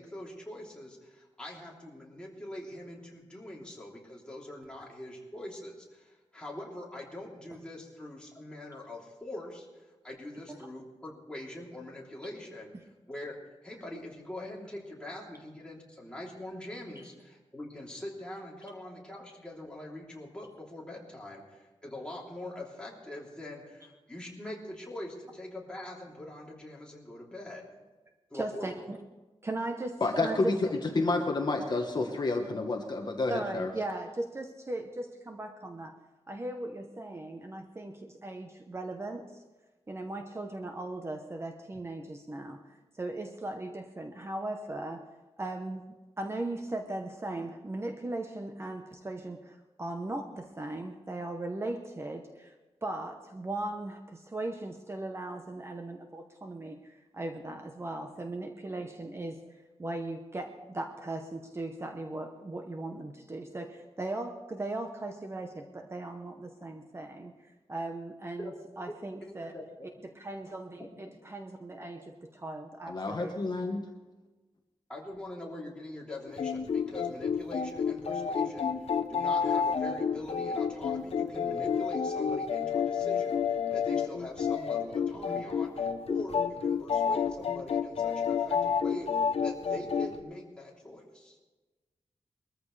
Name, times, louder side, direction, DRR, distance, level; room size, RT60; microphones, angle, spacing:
voice 1, 0.0-12.7 13.1-13.4 13.6-27.6 28.3-28.8 68.4-68.6 69.0-69.9 74.9-89.1 89.4-91.4, left 1 dB, 10° left, -4 dB, 3.2 m, -43 dB
voice 2, 28.3-29.0 29.4-30.5 33.3-35.9 36.3-39.4 39.9-45.1 45.4-52.5 52.8-69.5 70.1-73.5, right 2 dB, 25° right, 4 dB, 0.9 m, -38 dB
voice 3, 30.0-33.7 72.9-73.9, left 3 dB, 40° left, 2 dB, 1.2 m, -29 dB
sound 1, 76.3-90.2, left 6 dB, 65° left, 0.9 m, -29 dB
22.5 x 14.0 x 3.3 m, 1.2 s
wide cardioid pair, 160°, 11 cm